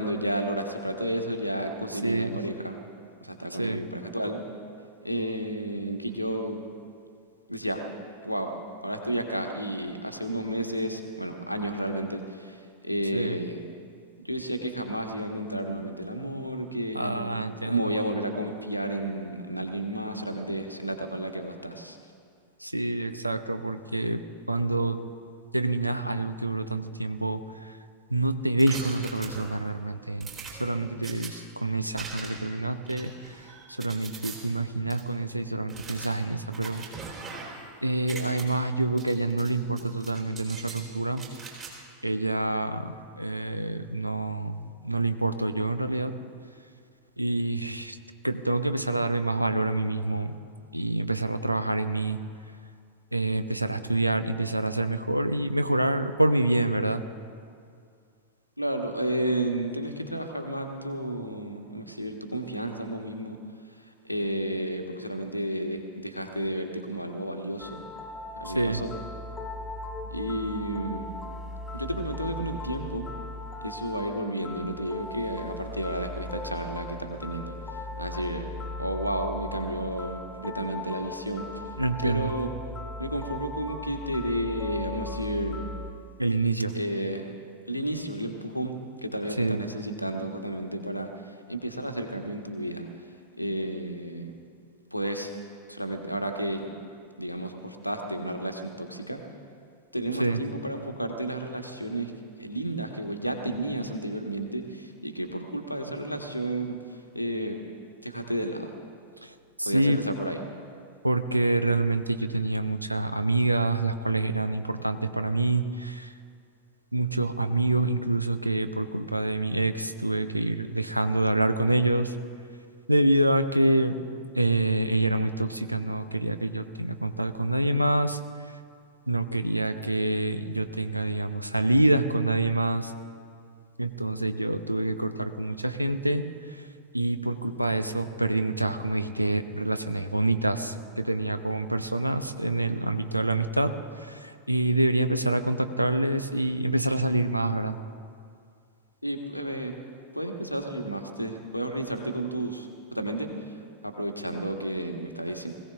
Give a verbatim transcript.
ya la estrategia, ya sí, hasta ser actual. Eh, y yo decía, wow, ahora estoy acá y hace unos meses, bueno, años realmente, eh, yo decía que jamás iba a encontrar el amor, que ah, no voy a volver a confiar en alguien más, o sea, de esa etapa en la que estás. Sí, exacto, porque cuando terminas algo que duró tanto tiempo, no te ves encontrar realmente, solamente con esa actividad, solamente imaginar con esa y solamente pensar en esa cosa. Eh, además, yo creo que a ella no le importa totalmente nuestra postura, ella eh, no, no le importo yo en realidad, y tengo que empezar a darle más valor a mí mismo y empezar a trabajar en mí. Eh, empezar a estudiar, empezar a ser mejor y mejorar por mi bien, ¿verdad? Claro, eh, tienes que trabajar más tu, sí, tu confianza, tu mismo, eh, justamente dejar de tomar algo a los sí. Y yo te lo cuento contigo, eso es algo bien, creo que a partir de la charla que está teniendo, hacer, wow, que cambio literalmente la relación, pero el inicio. Eh, el inicio, el boom que tal vez necesitas normalmente para empiezas a ver tu vida. Eh, pues, para que, digamos, mostrarte de una relación tóxica, tenemos que tiempo para parte de la relación linda, que ya tenías anteriormente, y que luego por esa relación, eh, fíjate de edad. Sí, porque realmente yo tenía muchas amigas, las cuales eran importantes para mí, muchos amigos incluso que por culpa de mi ex tuve que ir dejando de hablar con ellos debido a que eh, ella era muy tóxica, no quería que yo tenga contacto con nadie más, no quería que yo tenga, digamos, salidas con nadie más, entonces yo tuve que cortar con mucha gente y por culpa de eso perdí muchas relaciones bonitas que tenía con personas en el ámbito de la amistad. Y debía empezar a contactarles y empezar a salir más, ¿verdad? Y eh, puedes empezar a salir más, puedes organizar tus tratamientos, aprovechar lo que te dicen.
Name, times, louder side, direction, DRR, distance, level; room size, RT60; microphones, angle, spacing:
voice 1, 0.0-2.8 3.2-4.4 5.0-6.6 7.5-7.8 8.2-8.5 8.8-13.6 14.2-22.0 58.6-63.4 64.0-67.8 68.4-68.9 70.1-71.1 71.7-73.1 73.6-78.5 78.8-81.6 82.0-82.5 83.0-85.6 86.7-87.3 87.7-92.9 93.4-94.3 94.9-95.3 95.7-96.7 97.2-99.2 99.9-102.1 102.4-107.6 108.0-108.7 109.6-110.4 149.0-149.7 150.1-153.3 153.8-155.5, right 1 dB, 90° left, 4 dB, 1.3 m, -32 dB
voice 2, 1.9-2.4 3.6-3.8 13.1-13.4 16.9-17.9 22.6-24.2 24.5-25.0 25.5-27.8 28.1-30.3 30.6-36.8 37.8-41.2 42.0-46.1 47.2-48.0 48.2-50.3 50.7-52.2 53.1-57.0 68.4-68.8 81.8-82.3 86.2-86.7 89.4-89.6 100.2-100.4 109.2-110.0 111.0-116.1 116.9-122.2 122.9-124.0 124.3-128.2 129.1-132.9 133.8-136.7 136.9-147.8, right 2 dB, 90° right, 10 dB, 0.7 m, -26 dB
sound 1, 28.6-29.7 30.2-31.3 31.9-32.5 32.9-34.4 34.9-35.0 35.7-37.7 38.0-38.4 39.0-39.5 39.8-40.8 41.2-41.7, right 5 dB, 25° right, 3.7 m, -41 dB
sound 2, 67.6-85.9, left 2 dB, 15° left, 1.4 m, -38 dB
21.0 x 16.0 x 3.5 m, 2.2 s
figure-of-eight pair, 90°, 0 cm